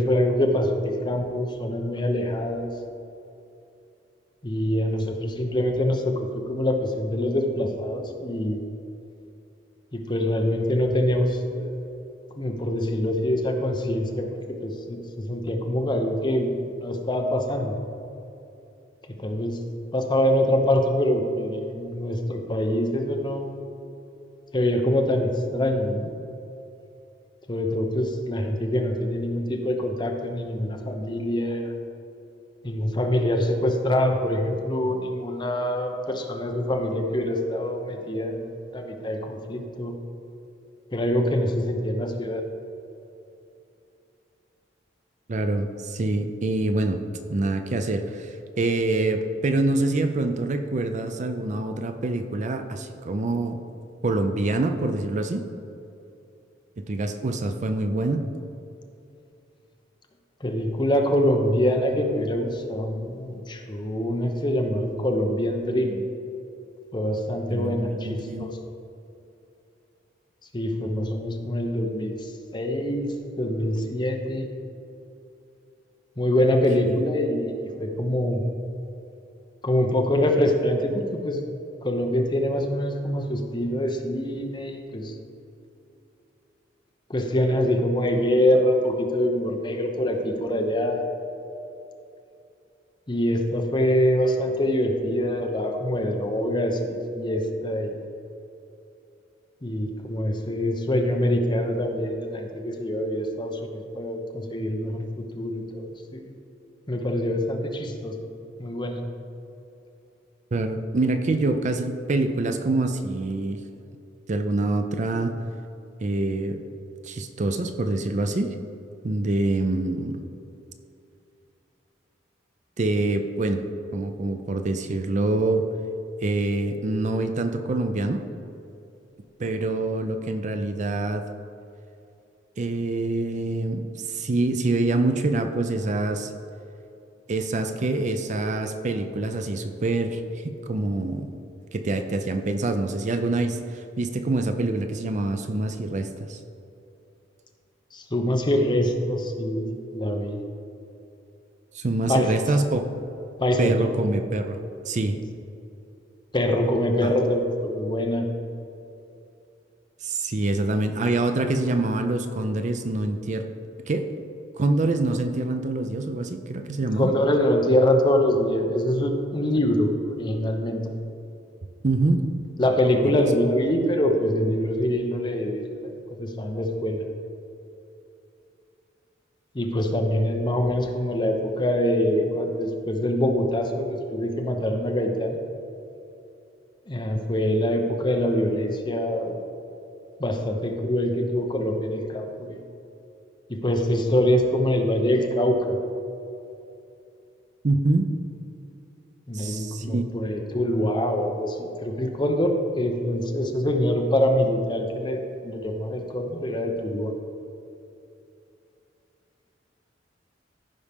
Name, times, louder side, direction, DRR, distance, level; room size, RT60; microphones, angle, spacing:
voice 1, 0.0-2.7 4.4-6.1 6.5-8.6 9.9-11.7 12.4-17.7 19.2-19.6 19.9-23.5 24.5-26.1 27.5-31.7 32.6-39.9 40.9-42.4 60.4-66.0 66.9-68.5 70.5-74.5 76.2-78.4 79.6-81.4 81.8-85.1 87.1-91.0 93.1-98.0 99.6-106.3 106.9-108.1 108.6-109.0 147.9-149.7 149.9-150.4 152.1-152.5 153.4-153.9 156.3-158.2 167.0-170.8 172.6-177.0 179.5-185.4 186.9-189.4 190.2-192.6 193.6-195.8 199.3-207.1, left 1 dB, 25° left, 3 dB, 0.8 m, -24 dB
voice 2, 45.3-47.0 47.3-53.6 54.0-55.4 56.9-58.2 67.5-68.5 76.9-77.0 110.5-113.6 114.3-115.3 116.0-116.6 117.0-118.5 119.0-120.2 122.8-123.6 123.9-125.7 126.2-128.2 129.4-131.2 132.6-136.3 137.3-141.3 141.7-146.4 151.7-152.8 153.6-154.6 154.8-155.2 157.0-157.1 160.0-163.5 163.9-164.1 164.6-167.1 171.8-172.3 197.6-198.1 199.3-200.0, right 2 dB, 40° right, 7 dB, 0.5 m, -25 dB
14.5 x 5.4 x 3.6 m, 2.7 s
head